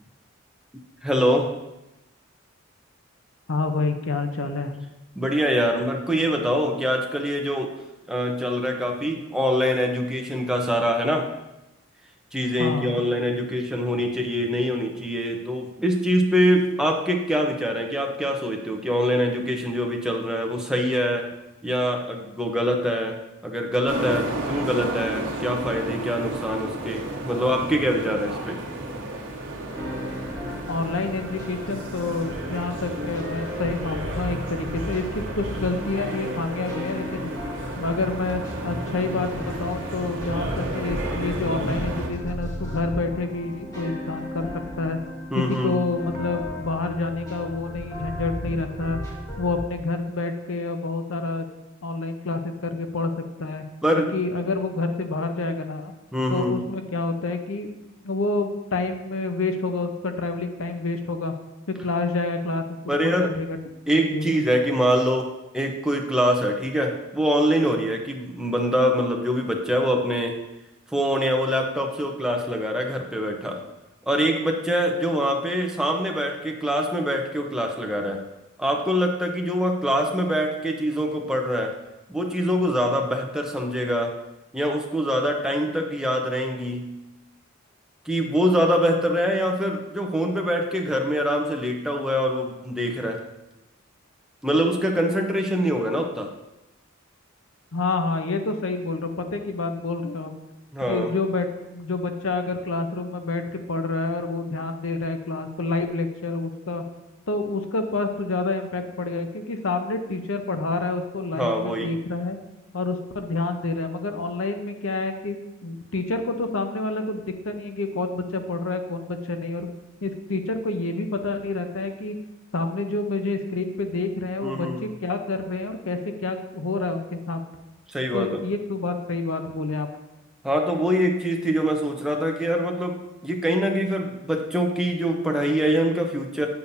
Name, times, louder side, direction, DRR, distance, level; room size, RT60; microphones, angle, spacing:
voice 1, 1.0-1.5 5.2-7.7 8.1-11.3 12.3-21.3 21.6-28.6 45.3-45.8 53.8-54.1 56.1-56.6 62.9-63.3 63.9-70.4 70.9-73.6 74.1-78.2 78.6-81.8 82.1-84.2 84.5-86.9 88.1-93.2 94.4-96.3 100.7-101.1 111.4-111.9 124.4-124.8 127.9-128.4 130.4-136.5, equal, 5° right, 1 dB, 0.7 m, -24 dB
voice 2, 3.5-4.7 12.6-12.9 30.7-37.3 37.8-44.5 44.8-45.0 45.3-49.0 49.4-51.4 51.8-53.1 53.4-53.6 54.1-55.9 56.3-57.7 58.0-61.3 61.8-63.6 63.9-64.4 97.7-100.3 100.9-101.5 101.7-106.8 107.3-112.4 112.7-119.7 120.0-122.2 122.5-127.4 128.1-129.9, left 3 dB, 85° left, 6 dB, 0.8 m, -28 dB
sound 1, 23.8-42.1, right 1 dB, 70° right, 1.3 m, -32 dB
sound 2, 29.7-49.6, equal, 15° left, 1.7 m, -35 dB
8.5 x 6.9 x 2.7 m, 0.96 s
head